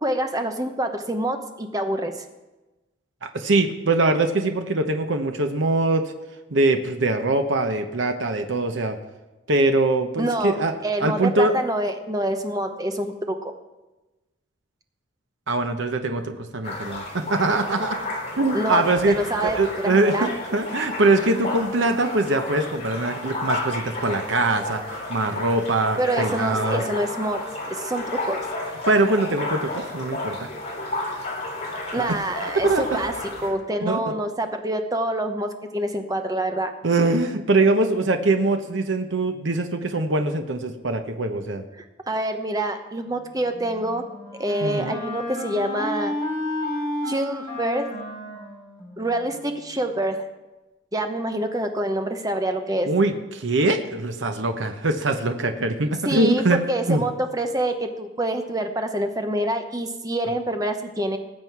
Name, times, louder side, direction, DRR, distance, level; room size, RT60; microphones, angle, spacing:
voice 1, 0.0-2.1 10.2-13.5 18.5-20.3 26.0-27.4 27.7-28.4 31.9-33.1 33.4-36.7 41.8-44.0 44.4-46.2 47.1-47.8 49.0-50.2 50.9-52.9 56.1-61.2, right 1 dB, 20° right, 6 dB, 0.9 m, -26 dB
voice 2, 3.2-6.1 6.5-9.0 9.5-10.7 11.0-11.6 15.5-18.0 18.4-26.8 28.9-30.5 32.0-32.1 32.6-33.0 33.8-34.1 36.8-41.6 44.6-45.0 52.8-56.6 56.9-57.0, right 2 dB, 70° right, 6 dB, 0.9 m, -22 dB
sound 1, 16.6-33.5, left 2 dB, 35° left, 3.3 m, -32 dB
Wind instrument woodwind instrument, 43.5-49.3, left 1 dB, 20° left, 4.0 m, -32 dB
19.0 x 7.6 x 4.7 m, 1.1 s
head